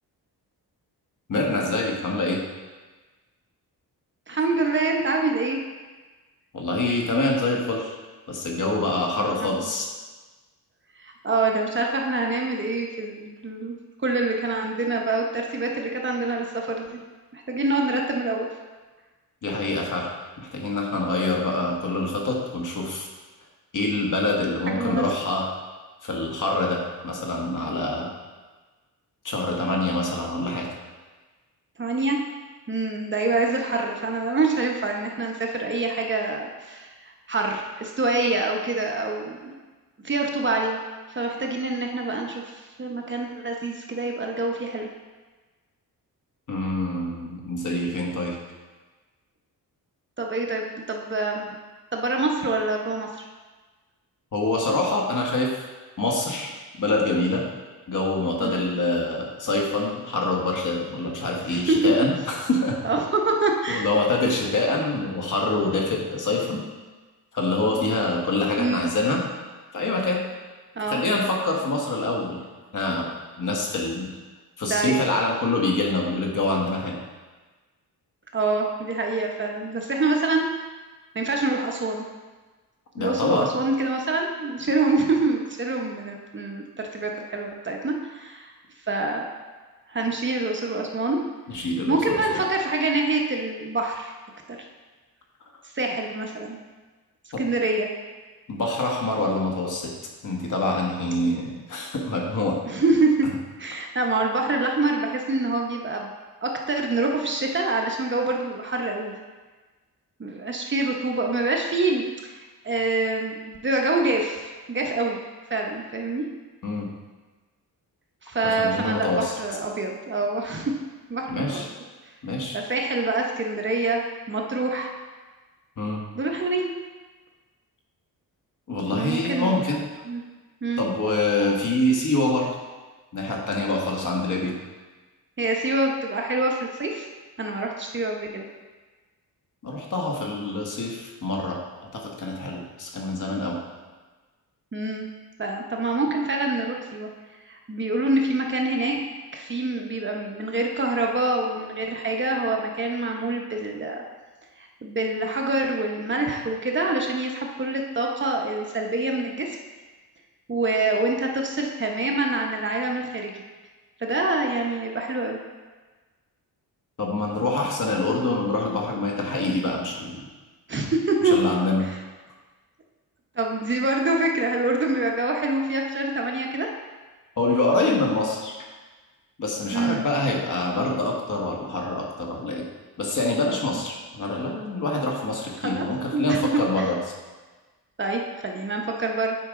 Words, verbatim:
ميرنا، ازيك؟ عاملة ايه؟ الحمد لله، انت عامل ايه؟ والله تمام زي الفل. بس الجو بقى حر الحمد خالص. اه انا مش عارفه احنا هنعمل ايه في, ال... في ال... كل اللي كان عندنا بقى، والترتيبات اللي كانت عندنا للسفر دي. محتاجين نقعد نرتب من الاول. دي حقيقة فعلا. محتاجين ان احنا نغير بقى كل الخطط ونشوف ايه البلد اللي حاجه ممكن مناسبه. نروحها في الحر ده، مثلا على شهر تمانية مثلا ولا حاجة. ثمانية. امم ده يبقى عز الحر، فانا ده مش هينفع ان احنا نسافر اي حاجه حر استوائيه او كده، او فيها رطوبه عاليه. فمحتاجين ان احنا بقى نشوف مكان لذيذ كده يبقى الجو فيه حلو. امم زي فين طيب؟ طب ايه؟ طيب طب طب برا مصر ولا جوه مصر؟ هو صراحة انا شايف مصر بلد جميلة. جو معتدل، آه، صيفا حر وبرد ولا مش عارف ايه شتاء. اه. جو معتدل شتاء وحر ودافئ صيفا، فاللي هو فيها كل حاجة احنا أمم. عايزينها في أي مكان. اه. خلينا نفكر في مصر الأول. احنا الناس في ال... في ده الصيف حقيقة. العالم كله بيجي لنا وبيقول الجو عندنا حلو. اه دي حقيقة فعلا، بس احنا مثلا ما ينفعش نروح أسوان. ده الأقصر طبعا. وأسوان كده مثلا نشيلهم نشيلهم من من الترتيبات الحلوة بتاعتنا. فهنشيل الأقصر وأسوان. نشيل ممكن الأقصر بقى وأسوان. نفكر في حاجة ناحية البحر أكتر. الساحل مثلا، طب اسكندرية. بحر أحمر ولا متوسط؟ انت طبعا انهي مجموعة؟ لا، ما هو البحر الأحمر بحس إن هو بيبقى أكتر نروحه في الشتاء، علشان الجو برضه بيبقى حر أوي. مبيبقاش فيه رطوبة، مبيبقاش فيه. آم، بيبقى جو جاف جاف قوي فعلا، فاهمني؟ امم ف... فخلينا فانا لا، بحر متوسط. ابيض او بحر ماشي متوسط. ماشي. فساحل بقى، اسكندرية، مطروح. امم دول حلوين. والله ممكن. ممكن. طب مم. وفي سيوة برضه، الناحية التانية بقى خالص عند ليبيا. هي سيوة بتبقى حلوة في الصيف. انا ما رحتش سيوة قبل كده. رحتها في الصيف مرة، أعتقد كانت حلوة بس كان من زمان أوي. مم. ف... طب ما ممكن فعلا نروح سيوة. بيقولوا ان في مكان هناك، في بيبقى من غير كهرباء ومن غير حاجة، هو مكان معمول بال... بالحجر والملح وكده، علشان يسحب كل الطاقة السلبية من الجسم. و... وانت تفصل تماما عن العالم الخارجي. فده يعني يبقى حلو قوي. طب ما نروح أحسن الأردن ونروح البحر الميت الحقيقي بقى، مش ال... مش اللي عندنا. طب دي برضه فكرة، هل الأردن بيبقى جو حلو فيها في شهر تمانية كده؟ هو بيبقى قريب من مصر، بس مش عارف امم. بقى هيبقى برد أكتر ولا حر أكتر ولا إيه. بس يعني بلاش مصر، لا لا لا، الواحد راح في مصر كتير، خلاص. ممكن خلينا نفكر بره أحسن. طيب خلينا نفكر برضه.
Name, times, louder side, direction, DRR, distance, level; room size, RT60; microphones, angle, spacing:
voice 1, 1.3-2.4 6.5-7.9 8.3-9.9 19.4-20.1 20.4-23.1 23.7-25.5 26.0-28.1 29.2-30.7 46.5-48.4 54.3-55.6 56.0-57.4 57.9-62.8 63.7-66.6 67.3-69.2 69.7-70.2 70.8-72.4 72.7-73.1 73.4-74.1 74.6-77.0 82.9-83.5 91.5-92.4 97.3-97.4 98.5-99.9 100.2-102.6 103.2-103.3 116.6-116.9 118.4-119.4 121.3-121.7 122.2-122.6 125.8-126.0 128.7-129.8 130.8-132.5 133.1-134.5 139.6-141.6 141.9-143.6 167.0-170.3 171.2-171.8 177.4-178.6 179.4-182.6 183.0-187.0, left 2 dB, 55° left, 0 dB, 1.4 m, -25 dB
voice 2, 4.3-5.6 9.2-9.6 11.0-13.7 14.0-17.0 17.3-18.5 24.7-25.0 31.8-32.2 32.7-36.9 37.3-39.5 40.0-40.8 41.1-42.4 42.8-44.9 50.2-51.5 51.9-53.2 58.4-58.6 61.5-61.9 62.8-63.9 67.7-67.9 68.6-68.8 70.8-71.0 74.7-74.9 78.3-80.5 81.1-82.0 83.0-88.5 88.9-89.2 89.9-91.2 91.9-94.1 94.6-94.7 95.7-96.6 97.4-97.9 102.6-103.3 103.6-106.1 106.4-109.1 110.2-115.2 115.5-116.2 118.2-120.7 121.1-121.6 122.5-124.0 124.3-124.9 126.2-126.7 128.9-129.6 130.0-130.2 130.6-130.8 135.4-137.1 137.4-138.5 144.7-145.1 145.4-147.1 147.5-149.0 149.3-154.0 154.6-159.6 160.5-163.3 164.0-165.4 170.7-171.4 173.4-176.7 179.7-180.1 185.6-185.9 186.1-186.8 188.0-189.4, right 2 dB, 30° right, 1 dB, 0.8 m, -25 dB
8.9 x 4.7 x 3.7 m, 1.3 s
cardioid pair, 100°, 38 cm